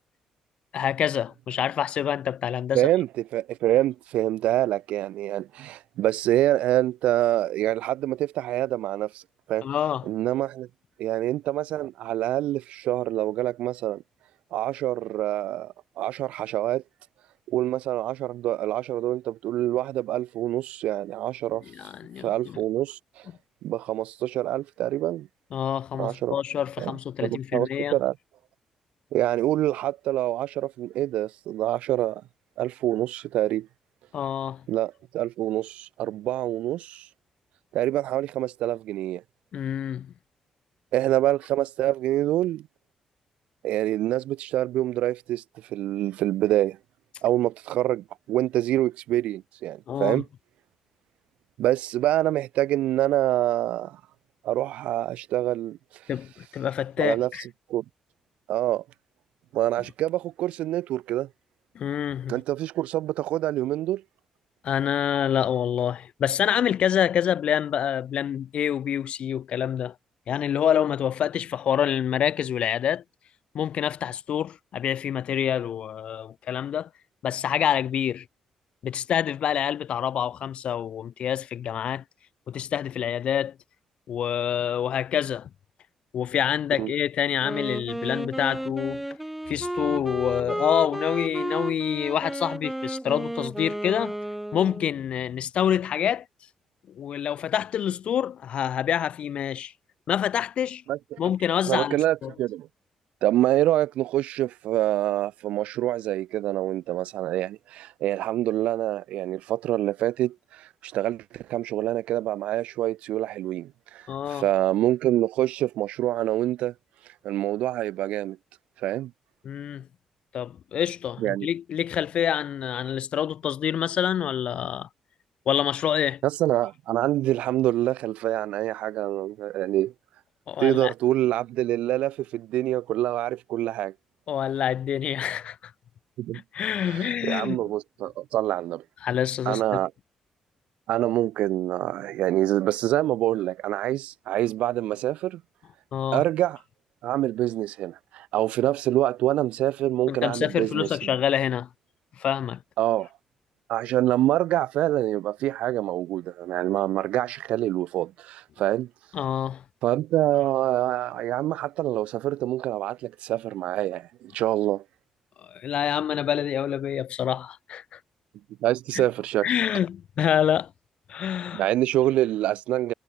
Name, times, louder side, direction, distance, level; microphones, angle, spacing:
voice 1, 0.7-2.8 9.6-10.0 21.7-22.3 25.5-27.9 34.1-34.6 39.5-40.1 49.9-50.2 56.1-57.4 61.8-62.4 64.6-69.9 70.3-73.0 73.5-76.9 77.2-78.2 78.8-82.0 82.5-83.5 84.1-85.5 86.1-89.0 89.5-94.1 94.5-96.2 96.9-99.7 100.1-100.8 101.2-102.3 114.1-114.4 119.4-119.9 120.3-124.9 125.5-126.2 130.5-130.9 134.3-135.7 136.5-137.6 139.0-139.8 145.9-146.2 150.1-151.7 152.2-152.6 159.1-159.6 165.5-168.0 168.9-169.0 169.4-170.7 171.1-171.7, left 9 dB, 60° left, 0.4 m, -27 dB
voice 2, 2.7-9.2 9.5-9.7 10.0-10.7 11.0-14.0 14.5-16.8 17.5-21.6 22.2-23.3 23.6-25.3 26.0-26.4 26.8-26.9 27.2-28.1 29.1-32.2 32.6-33.7 34.7-37.1 37.7-39.2 40.9-42.6 43.6-46.8 47.2-50.3 51.6-54.0 54.4-56.1 57.0-57.8 58.5-58.8 59.5-61.3 62.3-64.0 86.8-86.9 100.9-101.2 101.7-102.7 103.2-116.7 117.0-118.4 118.8-119.1 121.2-121.5 126.2-129.9 130.6-133.9 136.2-136.4 136.8-138.8 139.5-139.9 140.9-145.4 146.1-146.6 147.0-150.9 152.8-153.1 153.7-158.9 159.8-164.8 168.6-169.5 171.5-172.9, right 14 dB, 90° right, 0.4 m, -26 dB
Wind instrument woodwind instrument, 87.4-95.0, right 1 dB, 5° right, 0.7 m, -32 dB
cardioid pair, 105°, 2 cm